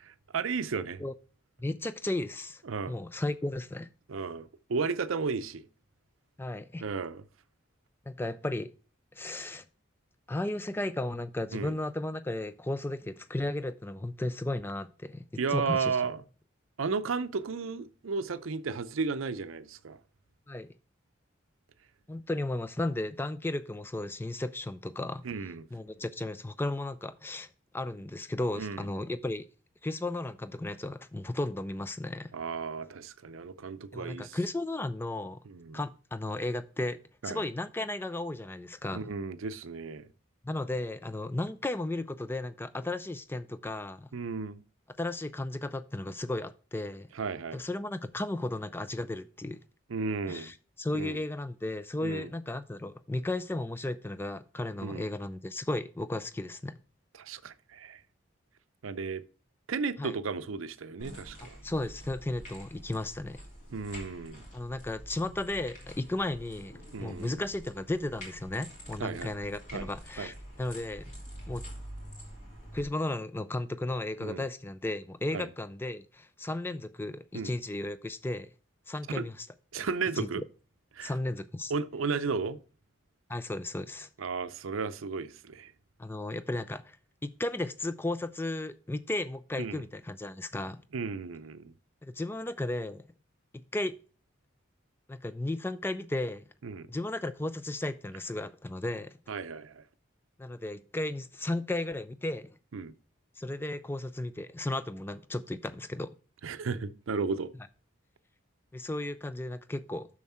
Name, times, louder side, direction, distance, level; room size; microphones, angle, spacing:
voice 1, 0.0-1.0 2.7-2.9 4.1-5.7 6.8-7.2 11.5-11.8 15.4-16.2 16.8-20.0 25.2-25.7 28.6-28.9 32.3-34.4 35.5-35.8 37.2-37.4 38.9-40.1 44.1-44.6 47.1-47.6 49.9-50.5 50.9-51.2 52.0-52.3 54.8-55.1 57.2-58.0 58.8-59.2 59.7-61.6 63.7-64.5 66.9-67.4 69.0-69.3 69.7-69.9 70.2-70.3 74.2-74.4 75.3-75.5 77.3-77.5 79.1-79.3 79.7-80.4 80.9-81.1 81.7-82.6 84.2-85.7 89.6-89.8 90.9-91.7 96.6-96.9 99.3-99.8 102.7-102.9 106.4-107.5, right 4 dB, 75° right, 0.6 m, -34 dB
voice 2, 1.6-2.6 2.9-3.9 6.4-6.9 8.1-8.7 9.1-9.6 10.3-16.0 20.5-20.7 22.1-25.2 25.7-27.5 27.7-29.4 29.8-32.3 33.9-35.4 35.7-39.0 40.4-44.1 45.0-47.1 47.5-49.6 50.3-56.7 60.0-60.2 61.4-63.4 64.5-71.1 71.5-71.7 72.7-78.5 78.9-79.5 80.2-80.4 81.0-81.7 83.3-84.1 86.0-87.0 87.2-90.8 92.0-93.0 93.5-93.9 95.1-96.4 96.9-99.1 100.4-102.5 103.4-106.1 108.7-110.1, left 2 dB, 10° left, 0.3 m, -34 dB
Vitamins in Bottle, 61.0-72.8, equal, 35° left, 2.7 m, -47 dB
7.1 x 6.4 x 4.3 m
head